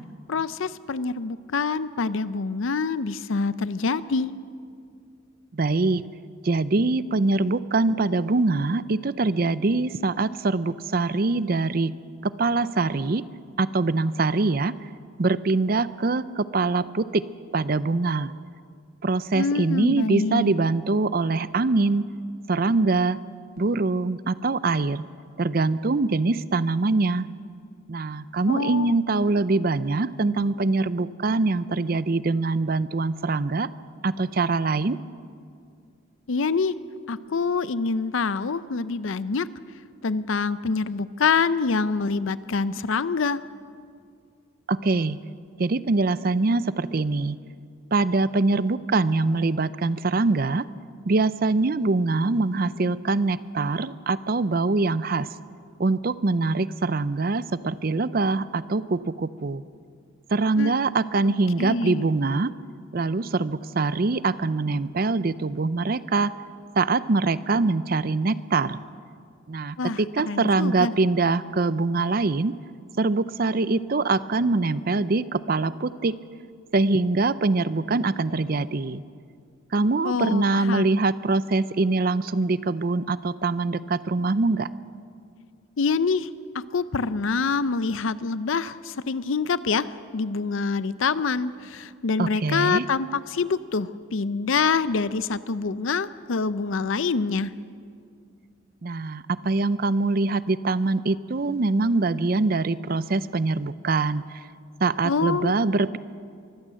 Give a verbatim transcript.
proses penyerbukan pada bunga bisa terjadi. Baik, jadi penyerbukan pada bunga itu terjadi saat serbuk sari dari kepala sari atau benang sari ya, berpindah ke kepala putik pada bunga. Proses Hmm, ini bisa baik. dibantu oleh angin, serangga, burung, atau air, tergantung jenis tanamannya. Nah, kamu ingin Oh, tahu lebih banyak tentang penyerbukan yang terjadi dengan bantuan serangga atau cara lain? iya nih, aku ingin tahu lebih banyak tentang penyerbukan yang melibatkan serangga. Oke, jadi penjelasannya seperti ini. Pada penyerbukan yang melibatkan serangga, biasanya bunga menghasilkan nektar atau bau yang khas untuk menarik serangga seperti lebah atau kupu-kupu. Hmm, Serangga akan hinggap di oke. bunga, lalu serbuk sari akan menempel di tubuh mereka saat mereka mencari nektar. Nah, Wah, ketika keren serangga juga. pindah ke bunga lain, serbuk sari itu akan menempel di kepala putik, sehingga penyerbukan akan terjadi. Kamu Oh, pernah paham. melihat proses ini langsung di kebun atau taman dekat rumahmu nggak? Iya nih, aku pernah melihat lebah sering hinggap ya di bunga di taman. Dan Oke. mereka tampak sibuk tuh pindah dari satu bunga ke bunga lainnya. Nah, apa yang kamu lihat di taman itu memang bagian dari proses penyerbukan. Saat lebah Oh, berpindah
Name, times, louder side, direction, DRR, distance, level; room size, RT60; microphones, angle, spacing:
voice 1, 0.3-4.3 19.3-20.5 28.5-28.9 30.2-30.5 36.3-36.7 37.1-39.5 40.0-43.4 60.6-60.7 61.6-62.1 69.8-70.9 80.0-80.8 85.8-86.3 86.5-89.9 90.1-97.5 105.0-105.5, left 4 dB, 70° left, 15 dB, 0.5 m, -26 dB
voice 2, 5.5-6.1 6.4-11.9 12.2-13.2 13.6-14.7 15.2-17.2 17.5-18.3 19.0-22.1 22.5-23.2 23.6-25.0 25.4-27.3 27.9-33.7 34.0-35.0 44.7-45.2 45.6-47.4 47.9-50.7 51.1-55.3 55.8-59.6 60.3-62.5 62.9-66.3 66.8-68.8 69.5-72.5 73.0-76.1 76.7-79.0 79.7-84.7 92.2-92.8 98.8-104.4 104.8-106.0, right 3 dB, 45° right, 16 dB, 0.5 m, -23 dB
23.5 x 15.5 x 7.6 m, 2.3 s
head